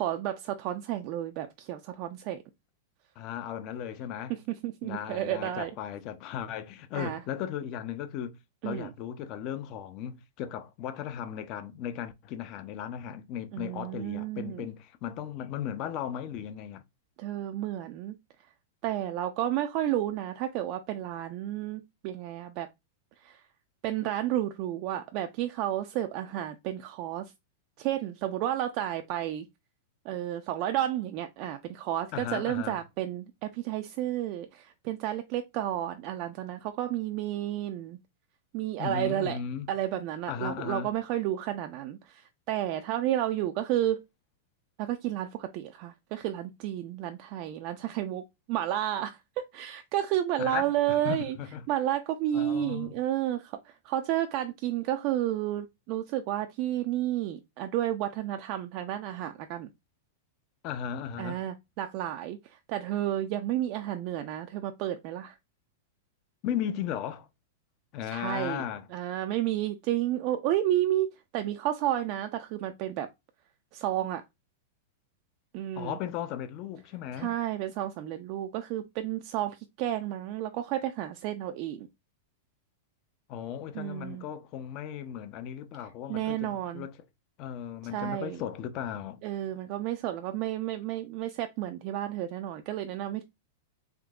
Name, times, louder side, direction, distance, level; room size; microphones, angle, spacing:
voice 1, 0.0-2.4 4.3-5.7 6.9-7.2 8.6-8.9 13.5-14.7 17.2-18.2 18.8-22.7 23.2-23.4 23.8-27.3 27.8-29.5 30.1-38.0 38.5-39.4 39.7-44.0 44.8-51.4 51.7-59.7 61.2-65.3 68.0-68.6 68.9-73.1 73.7-74.2 75.5-76.0 77.1-81.9 83.7-84.2 86.1-86.9 87.9-88.4 89.2-93.2, right 12 dB, 50° right, 0.3 m, -31 dB
voice 2, 3.2-4.3 4.8-8.4 8.6-16.8 32.1-32.8 38.8-39.7 40.3-40.9 50.4-51.6 52.3-52.9 60.6-61.4 66.4-67.3 67.9-68.8 75.8-77.3 83.3-86.9 87.4-89.2, left 9 dB, 45° left, 0.5 m, -36 dB
3.6 x 2.7 x 2.3 m
hypercardioid pair, 110°, 0 cm